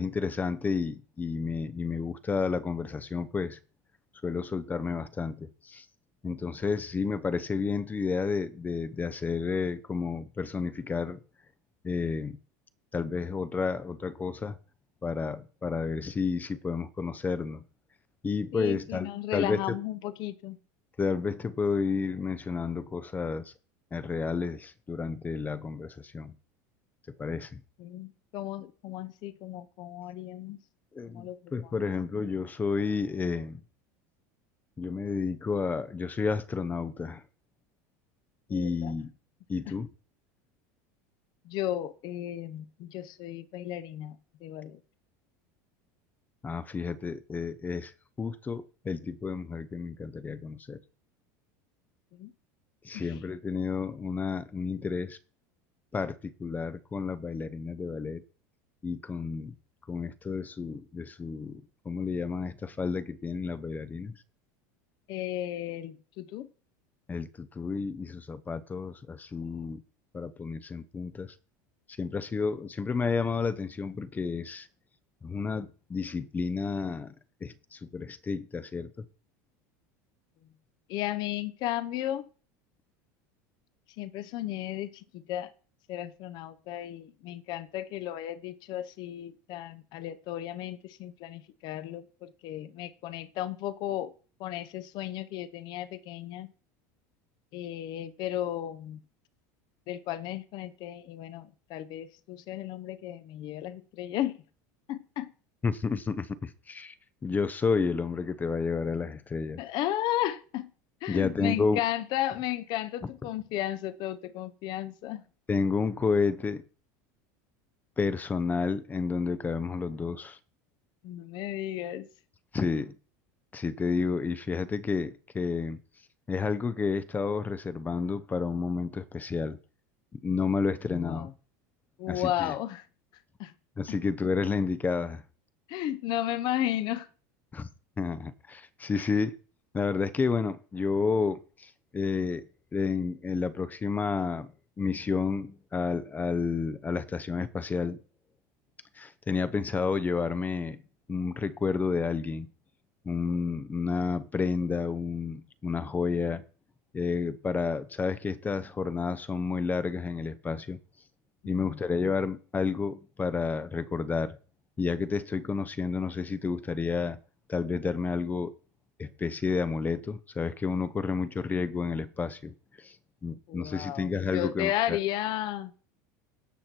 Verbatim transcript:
interesante y, y me, y me gusta la conversación, pues suelo soltarme bastante. Entonces, sí, me parece bien tu idea de, de- de hacer eh, como personificar eh, tal vez otra, otra cosa para, para ver si, si podemos conocernos. Y Sí, pues sí, tal, nos tal vez te, relajamos un poquito. tal vez te puedo ir mencionando cosas eh, reales durante la conversación. ¿Te parece? Sí. ¿Cómo, cómo así? ¿Cómo, cómo haríamos? ¿Cómo lo Pues por propones? ejemplo, yo soy, eh, yo me dedico a, yo soy astronauta. ¿De verdad? ¿Y, y tú? Yo, eh, yo soy bailarina de ballet. Ah, fíjate, eh, es justo el tipo de mujer que me encantaría conocer. ¿Sí? Siempre he tenido una, un interés particular con las bailarinas de ballet y con, con esto de su, de su, ¿cómo le llaman a esta falda que tienen las bailarinas? El tutú. El tutú y, y sus zapatos así para ponerse en puntas. Siempre ha sido, siempre me ha llamado la atención porque es, es una disciplina es- súper estricta, ¿cierto? Y a mí, en cambio, siempre soñé de chiquita ser astronauta y me encanta que lo hayas dicho así tan aleatoriamente, sin planificarlo, porque me conecta un poco con ese sueño que yo tenía de pequeña, eh, pero del cual me desconecté y bueno, tal vez tú seas el hombre que me lleve a las estrellas. Yo soy el hombre que te va a llevar a las estrellas. ¡Ah! Ya Me tengo, encanta, me encanta tu confianza, tu autoconfianza. tengo un cohete personal en donde cabemos los dos. No me digas. Sí, sí te digo. Y fíjate que, que es algo que he estado reservando para un momento especial. No me lo he estrenado. Wow. Así que, Wow. así que tú eres la indicada. No me imagino. Sí, sí. La verdad es que, bueno, yo eh, en, en la próxima misión al- al- a la estación espacial tenía pensado llevarme un recuerdo de alguien, un- una prenda, un- una joya, eh, para, sabes que estas jornadas son muy largas en el espacio y me gustaría Ujú. llevar algo para recordar. Y ya que te estoy conociendo, no sé si te gustaría tal vez darme algo, especie de amuleto. Sabes que uno corre mucho riesgo en el espacio. No sé si Wow. tengas algo Yo que te me daría,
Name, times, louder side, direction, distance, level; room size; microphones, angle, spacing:
voice 1, 0.0-3.6 4.2-5.9 6.2-11.2 11.8-12.4 12.9-14.6 15.0-17.6 18.2-19.6 21.0-23.5 23.9-26.3 27.2-27.6 30.9-33.6 34.8-37.2 38.5-39.1 39.5-39.9 46.4-50.8 52.8-55.2 55.9-58.2 58.8-59.5 59.9-64.1 67.1-69.8 70.1-71.3 71.9-74.7 75.2-77.1 77.4-79.0 105.6-106.9 107.2-109.6 111.1-111.8 115.5-116.6 118.0-120.4 122.5-122.9 123.5-125.8 126.3-129.6 130.2-131.3 132.1-132.5 133.8-135.2 137.5-137.7 138.0-139.3 139.7-148.0 148.9-150.8 151.1-152.5 153.0-156.4 156.9-160.8 161.5-164.4 164.8-167.2 167.5-168.5 169.0-173.0 173.2-175.0, left 5 dB, 20° left, 0.7 m, -31 dB
voice 2, 18.5-20.6 27.8-30.6 31.1-31.8 38.5-38.9 41.4-44.8 52.1-52.3 52.9-53.1 65.1-66.5 80.9-82.3 84.0-85.5 85.9-94.1 94.4-96.5 97.5-99.0 99.9-104.4 104.9-105.3 109.6-110.7 111.0-115.2 121.0-122.1 130.9-131.3 132.0-132.9 133.4-133.5 135.7-137.1 139.0-139.1 161.4-161.8 173.5-175.7, left 13 dB, 55° left, 0.9 m, -34 dB
17.0 x 5.9 x 4.5 m
supercardioid pair, 125°, 9 cm